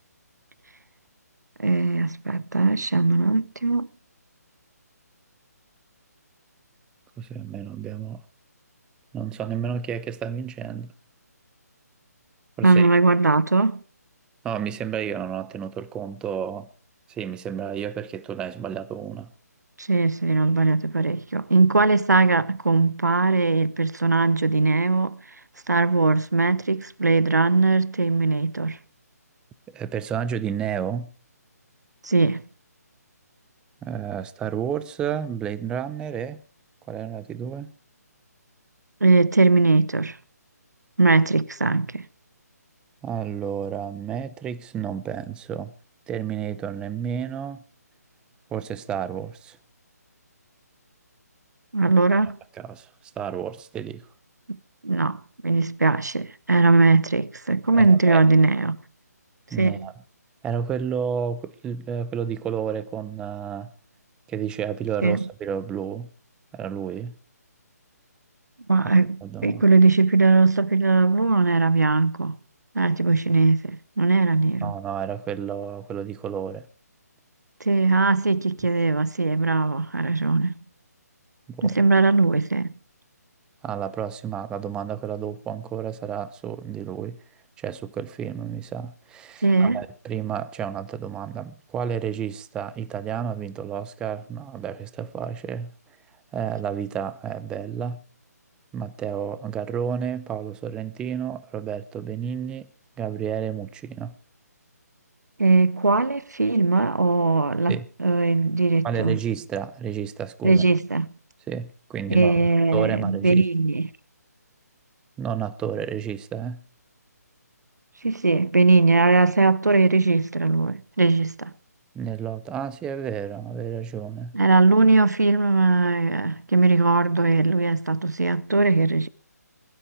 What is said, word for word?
E, aspetta, eh, scendo un attimo. Così almeno abbiamo... Non so nemmeno chi è che sta vincendo. Ah, non Forse... l'hai guardato? No, mi sembra io, non ho tenuto il conto. Sì, mi sembra io perché tu ne hai sbagliato una. Sì, sì, ne ho sbagliate parecchio. In quale saga compare il personaggio di Neo? Star Wars, Matrix, Blade Runner, Terminator. Eh, personaggio di Neo? Sì, Eh, Star Wars, Blade Runner e... Qual erano i due? e Terminator, Matrix anche. Allora, Matrix non penso, Terminator nemmeno, forse Star Wars. Allora? A caso, Star Wars, ti dico. No, mi dispiace, era Matrix. Come non Era ti ricordi Matrix. Neo? Sì, No, era quello, il- eh, quello di colore con, eh, che diceva pillola sì. rossa, pillola blu. Era lui? Ma Non eh, ricordo e mo. quello di pillola rossa, pillola blu non era bianco, era tipo cinese, non era nero. No, no, era quello, quello di colore. Sì, ah sì, chi chiedeva, sì, è bravo, hai ragione. Mi Boh. sembra era lui, sì. Alla prossima, la domanda quella dopo ancora sarà su di lui, cioè su quel film, mi sa. Sì? Vabbè, prima c'è un'altra domanda. Quale regista italiano ha vinto l'Oscar? No, vabbè, questa è facile. Eh, La vita è bella. Matteo Garrone, Paolo Sorrentino, Roberto Benigni, Gabriele Muccino. E quale film o la- Sì. eh, il Quale direttore? regista? Regista, scusa. Regista. Sì, quindi non attore, E ma regista. Benigni. Non attore, regista, eh? Sì, sì, Benigni, era sia attore che regista lui, regista. Nell'otto. Ah, sì, è vero, avevi ragione. Era l'unico film eh, che mi ricordo e lui è stato sia attore che regista.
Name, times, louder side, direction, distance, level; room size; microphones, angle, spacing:
voice 1, 1.6-3.9 12.6-13.8 19.8-25.2 25.7-28.8 32.0-32.4 39.0-40.2 41.0-42.1 51.7-52.4 54.5-54.6 54.8-58.8 59.6-59.9 65.0-65.2 68.7-72.3 72.7-74.7 77.6-80.6 81.6-82.7 89.4-89.8 105.4-109.2 110.4-111.1 112.1-113.9 118.0-121.5 124.3-129.1, right 3 dB, 80° right, 1.0 m, -20 dB
voice 2, 7.2-8.2 9.1-10.9 12.6-12.9 14.4-16.7 17.1-19.3 29.7-31.1 33.8-36.4 36.9-37.7 43.0-45.7 46.1-47.6 48.5-49.6 52.6-52.9 53.2-54.1 57.7-58.2 59.5-59.9 60.4-63.7 64.3-66.1 66.5-67.2 69.2-69.6 74.6-76.7 81.5-81.7 83.6-87.2 87.6-95.7 96.3-98.0 98.7-102.7 103.0-104.2 107.7-107.9 108.8-110.6 111.5-112.3 112.7-113.5 115.2-116.6 121.9-124.4, right 8 dB, 10° right, 0.7 m, -31 dB
21.0 x 12.5 x 4.9 m
figure-of-eight pair, 145°, 9 cm